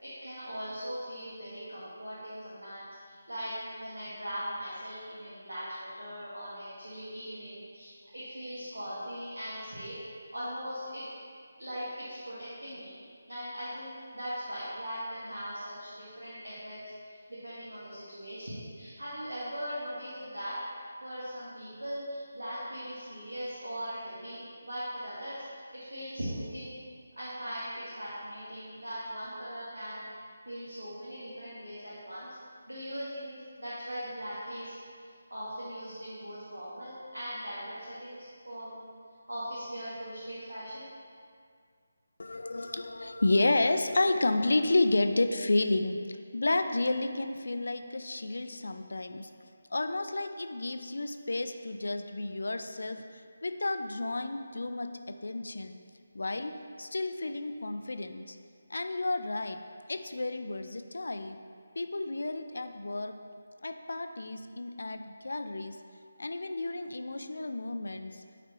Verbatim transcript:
It can also feel very comforting sometimes, like when I wrap myself in a black sweater on a chilly evening. It feels cozy and safe, almost it like it's protecting me. And I think that's why black can have such different effects depending on the situation. Have you ever noticed that for some people black feels serious or heavy, but for others it feels soothing? I find it's fascinating that one color can feel so many different ways at once. Do you think that's why the black is often used in both formal and casual settings, from office wear to street fashion? Yes, I completely get that feeling. Black really can feel like a shield sometimes, almost like it gives you space to just be yourself without drawing too much attention while still feeling confident. And you are right, it's very versatile. People wear it at work, at parties, in art galleries, and even during emotional moments.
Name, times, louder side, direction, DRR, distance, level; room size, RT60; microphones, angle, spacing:
voice 1, 0.0-9.9 10.3-11.0 11.6-12.9 13.2-20.5 21.0-26.8 27.2-30.1 30.5-32.4 32.7-34.8 35.3-38.8 39.3-40.8, equal, 65° right, -10 dB, 1.7 m, -40 dB
voice 2, 42.2-49.3 49.7-54.9 55.2-55.7 56.1-58.4 58.7-59.6 59.9-61.4 61.8-63.2 63.6-65.8 66.2-68.2, left 2 dB, 60° left, 7 dB, 0.4 m, -31 dB
9.9 x 4.1 x 3.1 m, 2.1 s
figure-of-eight pair, 155°, 0 cm